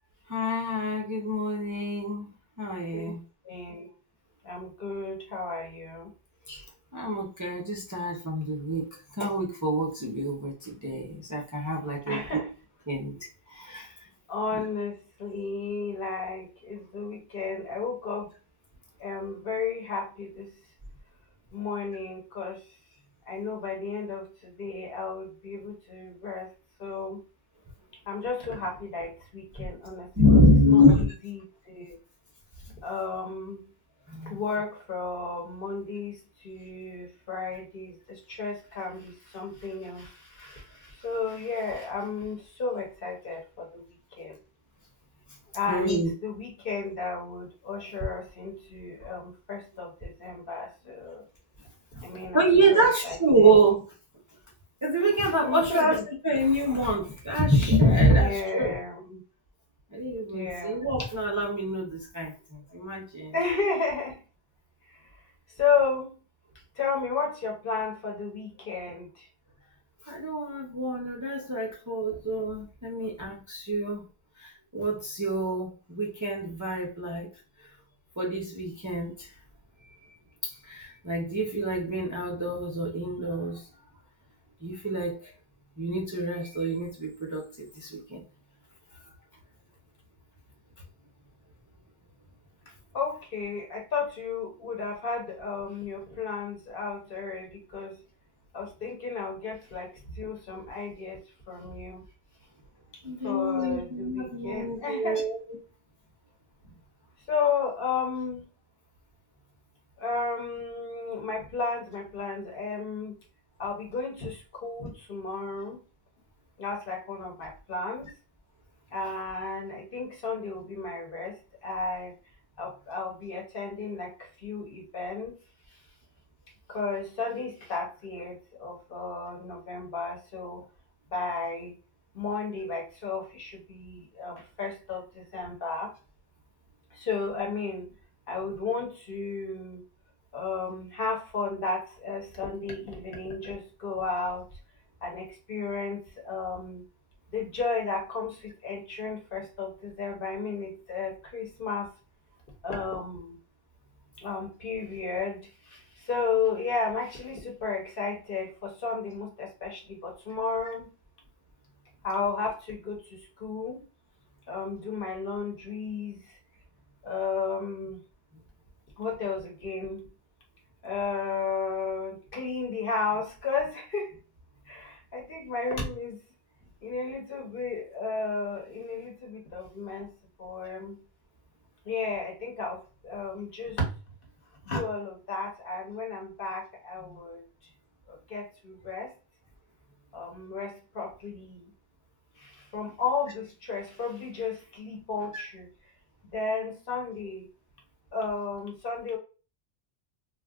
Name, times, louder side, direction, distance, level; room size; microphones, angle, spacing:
voice 1, 0.3-2.3 2.6-3.2 6.5-6.6 6.9-8.9 9.2-12.5 12.9-13.9 14.5-14.6 29.6-29.7 30.2-31.1 34.1-34.4 45.7-46.1 51.9-52.0 52.3-53.9 54.8-56.0 56.2-58.8 59.9-63.3 70.1-74.0 74.4-77.3 78.2-79.3 80.4-83.6 84.6-85.3 85.8-88.2 103.0-105.4 195.3-195.4, right 1 dB, 25° right, 0.4 m, -26 dB
voice 2, 3.4-3.9 4.4-6.1 12.1-12.5 14.3-18.3 19.0-20.6 21.5-22.6 23.3-26.5 26.8-27.2 28.1-30.1 30.7-32.0 32.8-33.7 34.3-43.8 44.1-44.4 45.5-51.3 52.0-52.4 52.7-53.6 55.4-56.0 58.2-59.2 60.3-60.8 62.7-62.8 63.3-64.2 64.9-65.0 65.6-66.2 66.8-69.3 92.9-98.0 98.5-101.2 101.5-102.1 102.9-105.2 107.3-108.5 110.0-113.2 113.6-115.8 116.6-118.1 118.9-122.2 122.6-125.4 126.7-130.7 131.1-131.8 132.1-135.9 136.9-137.9 138.3-139.8 140.3-144.5 145.0-146.8 147.3-151.9 152.6-153.4 154.2-160.9 162.0-163.8 164.5-166.4 167.0-168.0 169.0-170.1 170.8-174.1 174.7-176.2 176.8-180.1 180.4-181.0 181.8-183.9 184.6-187.4 188.1-189.1 190.1-191.7 192.4-195.7 196.3-197.5 198.1-199.2, left 4 dB, 55° left, 1.1 m, -33 dB
2.4 x 2.2 x 3.4 m
omnidirectional pair, 1.1 m